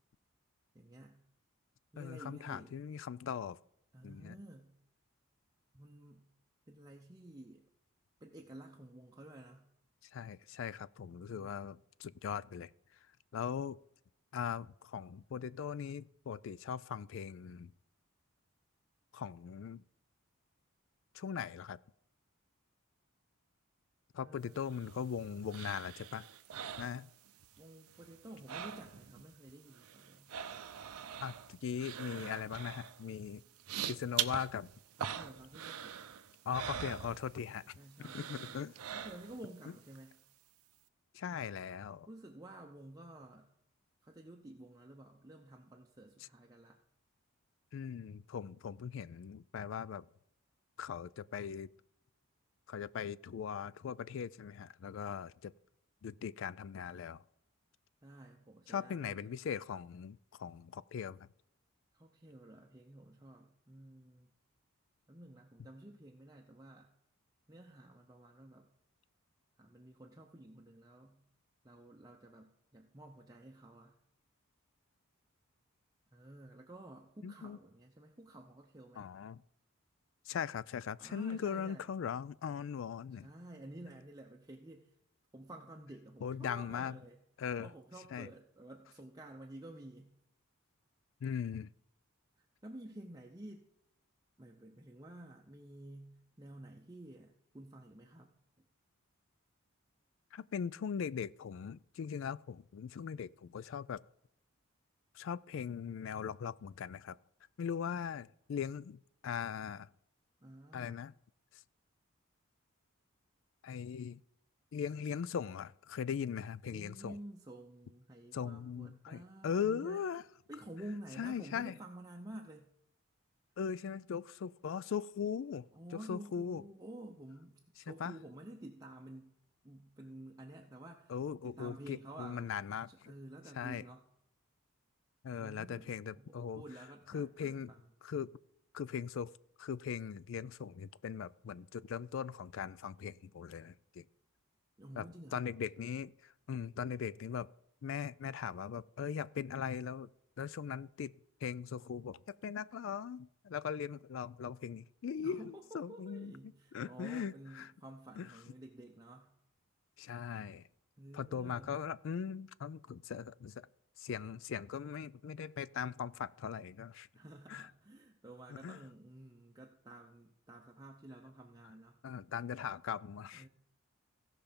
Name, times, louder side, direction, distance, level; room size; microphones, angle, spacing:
voice 1, 0.7-1.2 1.9-2.7 3.9-4.7 5.7-6.3 6.7-7.6 8.2-9.7 11.1-11.7 24.2-24.6 27.6-30.3 35.1-36.1 37.8-40.2 42.1-43.5 44.0-46.8 58.0-59.3 61.9-64.3 65.1-66.9 67.5-68.7 69.6-71.2 71.6-73.9 76.1-79.1 81.0-81.9 83.2-84.9 85.3-87.2 87.6-90.1 92.6-93.6 94.4-98.3 110.4-111.0 116.7-120.0 120.5-122.7 125.7-129.3 129.6-131.1 131.4-132.5 132.9-134.0 135.4-137.8 144.8-145.5 155.2-159.3 161.0-161.8 167.1-172.0 173.3-173.5, right 1 dB, 15° right, 0.6 m, -52 dB
voice 2, 2.0-3.6 4.0-4.4 10.1-12.7 13.3-13.8 14.3-17.7 19.1-19.8 21.1-21.8 24.1-26.2 26.8-27.1 31.2-33.4 33.9-34.7 36.5-38.7 41.1-42.1 47.7-50.1 50.8-51.7 52.7-55.5 56.0-57.2 58.7-61.3 77.2-77.6 79.0-79.4 80.3-83.3 86.2-87.0 87.4-87.7 88.1-88.3 91.2-91.7 100.3-104.0 105.1-107.2 107.6-109.9 110.7-111.1 113.6-114.2 114.7-117.2 118.3-120.2 121.2-121.7 123.6-125.7 125.9-126.6 127.8-128.1 131.1-133.1 133.5-133.8 135.2-136.6 137.1-137.7 138.0-138.3 138.7-139.3 139.6-144.0 145.0-145.1 145.3-147.5 147.8-150.1 150.4-151.1 151.4-156.3 156.7-157.7 158.2-158.3 160.0-160.7 161.1-163.7 164.0-167.1 167.5-167.7 168.5-168.8 172.0-173.5, left 7 dB, 60° left, 0.3 m, -40 dB
sound 1, 24.6-27.6 27.9-29.2 29.5-37.6 38.0-39.5 39.9-40.0, right 9 dB, 90° right, 0.6 m, -43 dB
16.0 x 5.8 x 5.1 m
head